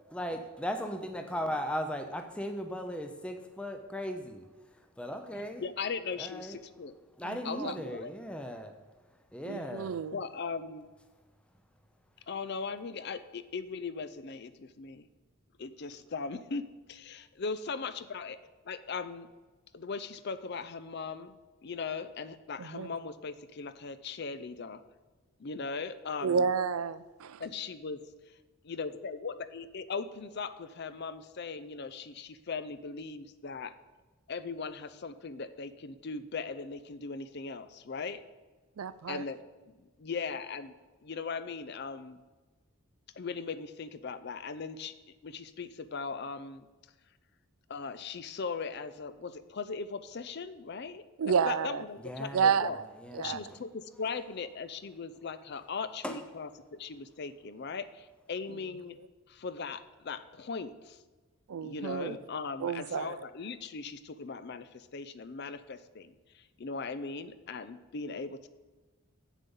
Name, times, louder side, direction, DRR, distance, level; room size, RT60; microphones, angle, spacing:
voice 1, 0.1-4.5 5.0-5.7 6.2-6.6 7.2-8.7 9.3-10.0 52.0-52.6 53.0-53.4 56.0-56.2, equal, 5° left, 6 dB, 0.6 m, -37 dB
voice 2, 5.6-6.9 7.4-8.1 10.1-10.9 12.3-15.1 15.6-18.4 18.6-19.3 19.7-21.4 21.6-24.8 25.4-26.5 27.4-28.0 28.6-33.7 34.3-38.2 39.1-39.4 39.8-40.7 41.0-42.2 43.2-44.9 45.2-46.7 47.7-52.8 53.2-59.0 59.3-61.0 61.6-68.5, left 5 dB, 50° left, 13 dB, 0.5 m, -39 dB
voice 3, 7.2-7.7 9.4-10.1 22.6-22.9 26.2-27.4 38.8-39.2 51.2-51.8 52.3-52.7 53.1-53.4 61.5-62.2 62.6-63.1, right 6 dB, 80° right, 16 dB, 0.4 m, -30 dB
8.3 x 7.2 x 5.5 m, 1.3 s
head